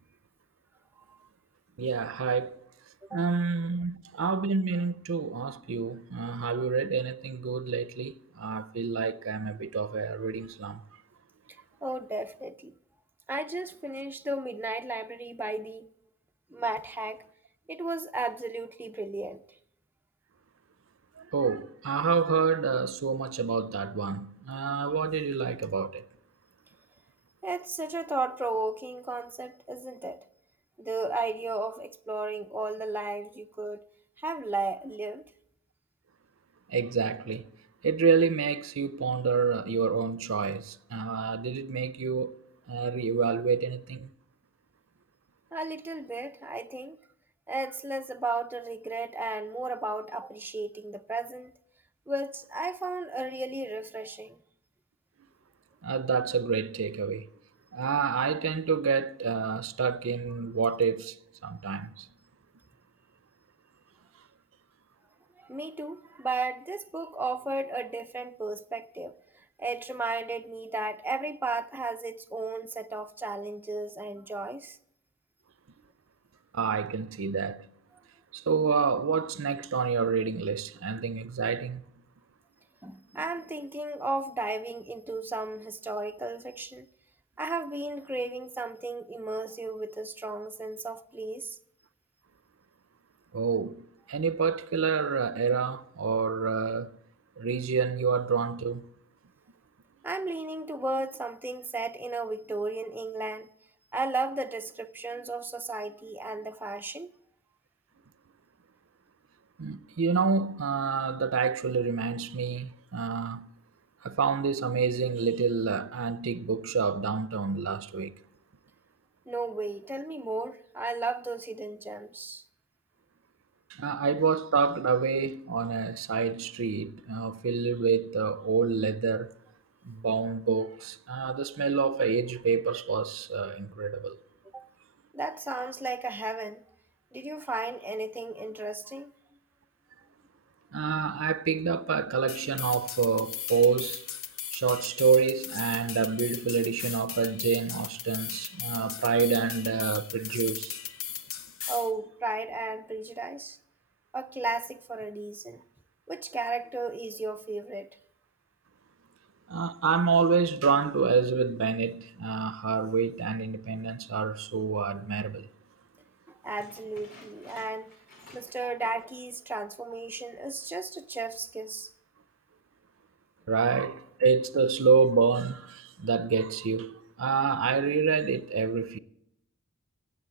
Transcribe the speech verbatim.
Yeah, hi. Um, I've been meaning to ask you, uh, have you read anything good lately? I feel like I'm a bit of a reading slump. Oh, definitely. I just finished The Midnight Library by the Matt Haig. It was absolutely brilliant. Oh, I have heard uh, so much about that one. Uh, what did you like about it? It's such a thought provoking concept, isn't it? The idea of exploring all the lives you could have li- lived. Exactly. It really makes you ponder uh, your own choice. Uh, did it make you uh, reevaluate anything? A little bit, I think. It's less about a regret and more about appreciating the present, which I found uh, really refreshing. Uh, that's a great takeaway. Uh, I tend to get uh, stuck in what ifs sometimes. Me too, but this book offered a different perspective. It reminded me that every path has its own set of challenges and joys. I can see that. So, uh, what's next on your reading list? Anything exciting? I'm thinking of diving into some historical fiction. I have been craving something immersive with a strong sense of place. Oh, any particular uh, era or uh, region you are drawn to? I'm leaning towards something set in a Victorian England. I love the descriptions of society and the fashion. You know, uh, that actually reminds me. Uh, I found this amazing little uh, antique bookshop downtown last week. No way, tell me more. I love those hidden gems. Uh, I was tucked away on a side street uh, filled with uh, old leather bound books. Uh, the smell of aged papers was uh, incredible. That sounds like a heaven. Did you find anything interesting? Uh, I picked up a collection of uh, Poe's short stories and a beautiful edition of uh, Jane Austen's uh, Pride and uh, Prejudice. Oh, Pride and Prejudice. A classic for a reason. Which character is your favorite? Uh, I'm always drawn to Elizabeth Bennet. Uh, her wit and independence are so admirable. Absolutely. And mister Darky's transformation is just a chef's kiss. Right? It's the slow burn that gets you. Uh, I reread it every few.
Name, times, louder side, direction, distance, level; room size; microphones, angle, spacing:
voice 1, 1.8-2.6 3.1-10.8 21.2-26.0 36.7-37.5 37.8-42.3 42.7-44.1 55.8-57.3 57.7-61.1 61.4-62.1 76.5-77.7 78.3-81.8 93.3-96.9 97.4-98.9 109.6-113.5 114.0-118.2 123.8-129.3 129.8-134.2 140.7-144.0 144.5-150.8 159.5-165.5 168.6-168.7 173.5-179.0, right 5 dB, 75° right, 0.6 m, -28 dB
voice 2, 11.8-12.7 13.3-15.9 16.5-17.2 17.7-19.4 27.4-30.2 30.8-33.8 34.2-35.2 45.5-47.0 47.5-51.5 52.1-54.4 65.5-69.1 69.6-74.8 82.8-86.9 87.4-91.6 100.0-103.5 103.9-107.1 119.3-122.4 134.5-134.6 135.1-136.6 137.1-139.1 151.7-153.6 154.1-155.6 156.1-157.9 166.4-167.9 168.3-171.9, right 2 dB, 10° right, 0.4 m, -34 dB
sound 1, 142.3-151.9, left 9 dB, 80° left, 0.9 m, -38 dB
sound 2, 166.5-168.6 168.9-169.2 169.7-169.8 170.5-170.9, left 1 dB, 45° left, 6.6 m, -53 dB
16.0 x 7.0 x 8.1 m
head